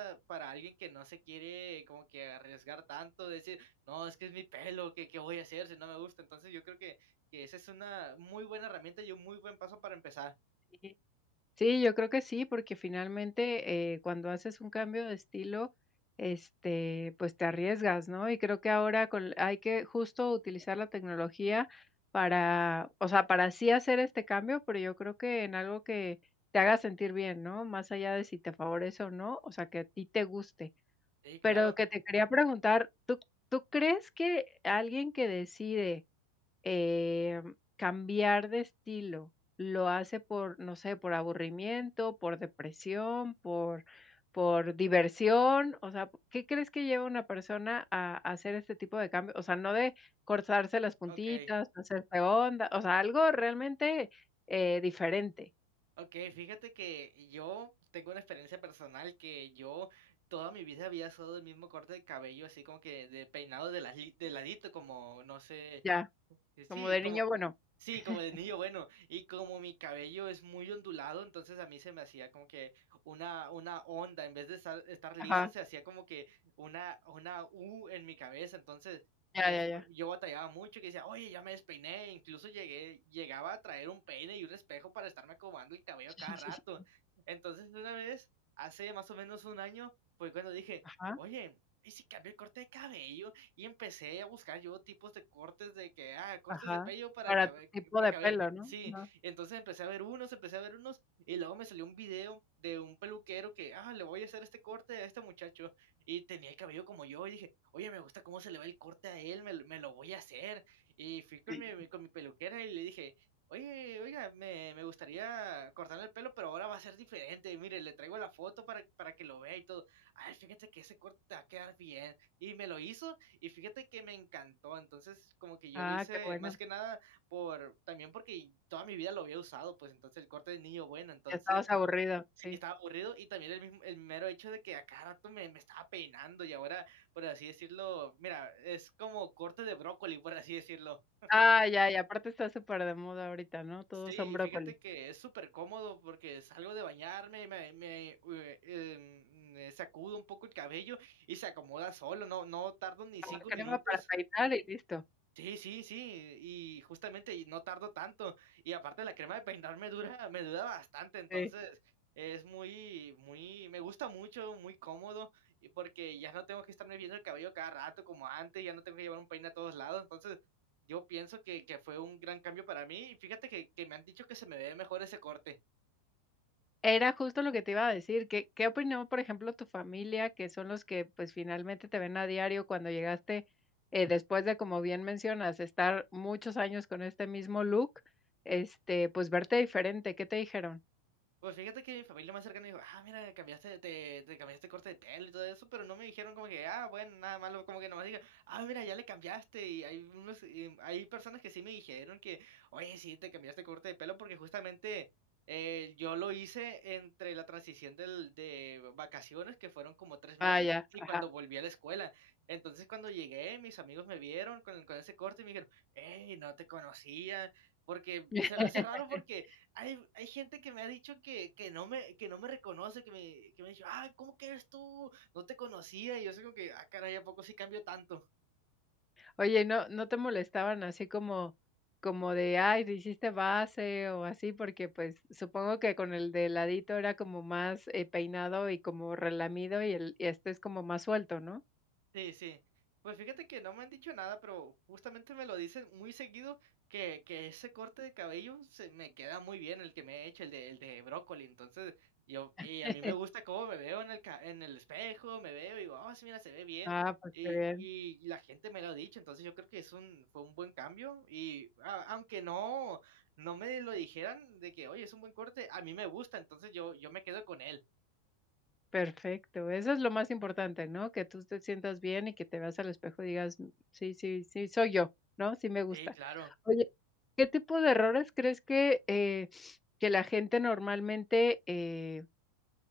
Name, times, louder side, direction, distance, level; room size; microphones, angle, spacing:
voice 1, 0.0-10.3 31.2-31.7 51.1-51.5 56.0-65.8 66.6-67.2 67.8-79.0 79.4-87.0 87.3-88.3 88.6-89.9 90.2-90.8 91.2-91.6 91.8-97.7 98.0-98.4 98.7-101.0 101.3-107.5 107.7-113.1 113.5-122.1 122.4-131.6 132.4-141.0 143.9-154.1 155.4-161.8 162.2-170.4 170.9-175.6 191.4-205.1 205.5-210.7 211.1-228.2 242.1-242.6 243.0-256.9 257.3-267.8 275.9-276.5, right 10 dB, 55° right, 0.7 m, -44 dB
voice 2, 11.6-15.7 16.2-21.8 22.1-26.2 26.5-30.7 31.4-33.2 33.5-36.0 36.6-37.5 37.8-39.3 39.6-54.2 54.5-55.5 65.8-66.1 66.7-67.5 68.1-68.2 75.3-75.5 79.3-79.8 86.2-86.6 91.0-91.2 96.5-96.9 97.3-97.5 97.7-99.1 111.5-111.6 125.8-126.5 131.3-132.6 141.3-144.7 153.3-155.0 161.3-161.5 176.8-183.4 183.9-187.9 188.5-190.8 210.4-211.2 218.3-218.8 229.2-231.5 232.0-235.1 235.4-241.6 252.6-253.1 256.9-257.1 257.4-257.8 268.9-273.7 274.0-275.1 275.4-276.0 276.7-276.8 277.4-282.3, left 3 dB, 15° left, 0.3 m, -33 dB
6.4 x 3.0 x 2.4 m
figure-of-eight pair, 90°, 0 cm